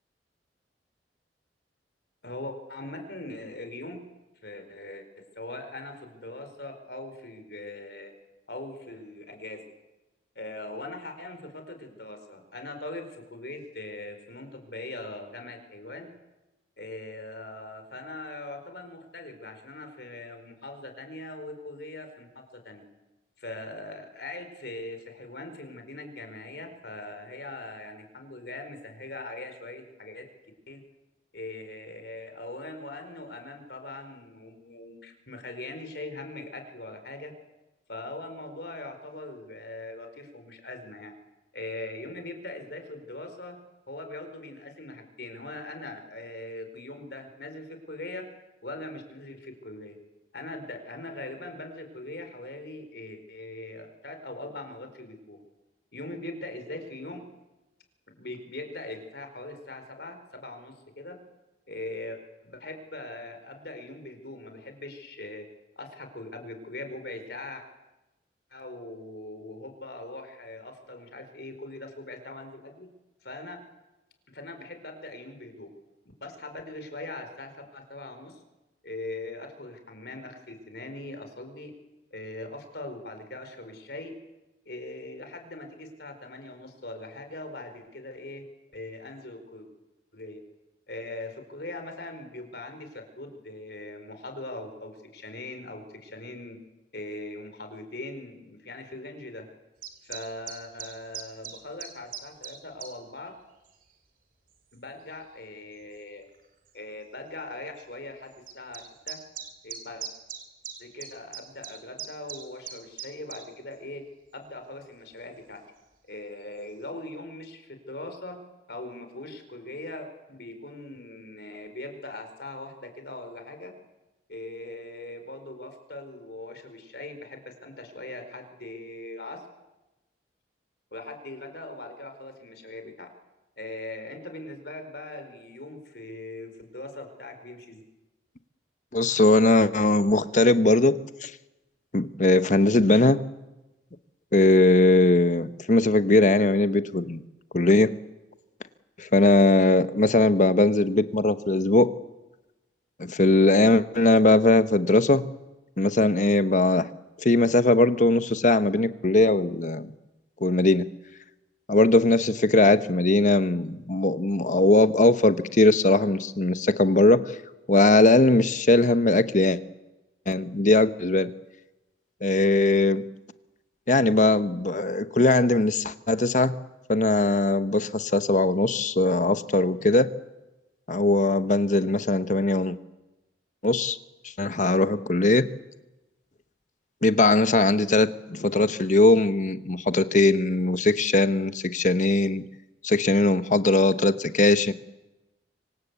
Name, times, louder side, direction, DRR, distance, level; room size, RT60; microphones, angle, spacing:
voice 1, 2.2-4.0 4.4-5.0 5.3-8.1 8.5-9.7 10.3-16.1 16.8-22.8 23.4-30.2 30.7-30.8 31.3-37.3 37.9-41.1 41.5-43.6 43.9-48.2 48.6-49.9 50.3-55.4 55.9-57.2 58.2-61.1 61.7-65.4 65.8-67.6 68.5-72.9 73.2-73.6 74.3-75.7 76.2-78.4 78.8-81.7 82.1-84.1 84.6-88.4 88.7-89.7 90.1-90.4 90.9-96.6 96.9-99.5 100.0-103.3 104.7-106.2 106.7-109.2 109.6-110.1 110.8-114.0 114.3-115.6 116.1-118.4 118.7-123.7 124.3-129.4 130.9-133.1 133.6-137.8, left 2 dB, 65° left, 6 dB, 4.7 m, -40 dB
sound 1, 99.8-102.9 103.7-103.8 104.7-104.8 106.0-106.1 106.3-106.4 106.7-106.8 108.5-113.5, right 8 dB, 50° right, 3.2 m, -39 dB
voice 2, 138.9-141.3 141.9-143.2 144.3-147.2 147.5-147.9 149.0-151.9 153.0-155.3 155.8-156.9 157.2-159.9 160.4-160.8 161.7-167.2 167.7-169.6 170.3-171.3 172.2-173.0 173.9-176.5 176.9-180.1 180.9-182.8 183.6-184.0 184.4-185.4 187.0-192.4 192.8-194.7, left 2 dB, 45° left, 13 dB, 1.0 m, -20 dB
26.0 x 25.0 x 8.3 m, 1.0 s
head